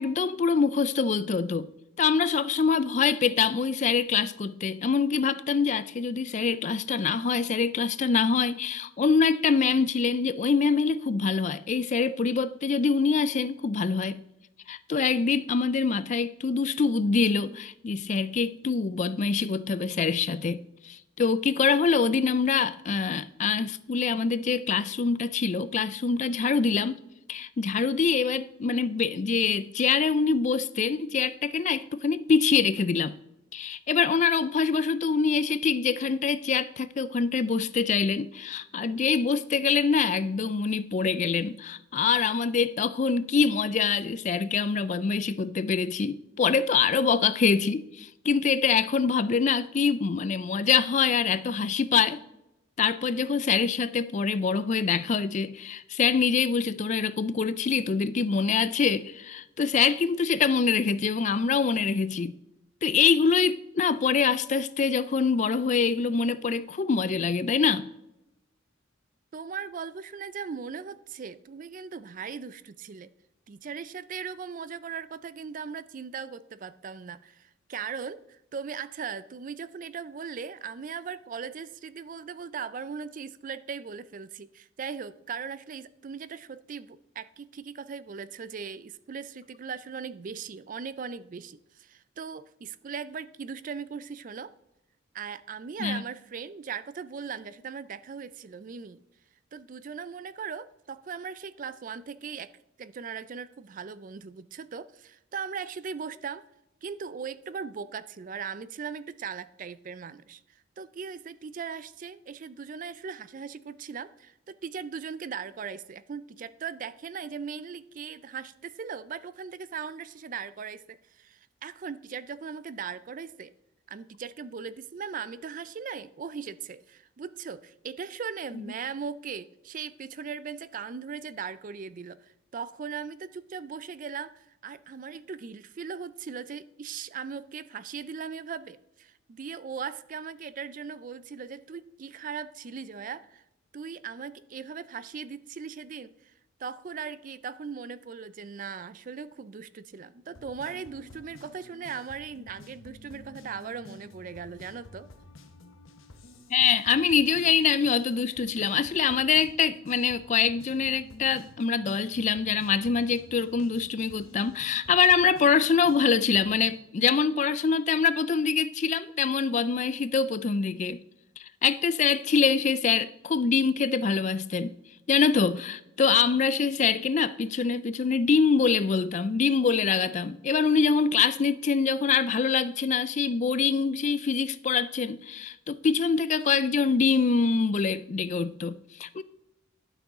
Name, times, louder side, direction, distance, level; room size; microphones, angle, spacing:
voice 1, 0.0-1.7 2.0-14.2 14.7-27.0 27.3-33.1 33.5-52.2 52.8-62.3 62.8-67.9 95.8-96.0 156.5-171.0 171.6-174.7 175.1-189.2, left 6 dB, 35° left, 0.3 m, -24 dB
voice 2, 69.3-73.1 73.5-94.5 95.1-99.0 99.5-102.5 102.8-106.4 106.8-110.4 110.8-123.5 123.9-143.4 143.7-146.1 146.6-155.1, right 6 dB, 40° right, 0.4 m, -39 dB
sound 1, 150.3-166.7, left 2 dB, 75° left, 0.9 m, -51 dB
11.5 x 6.2 x 3.6 m
head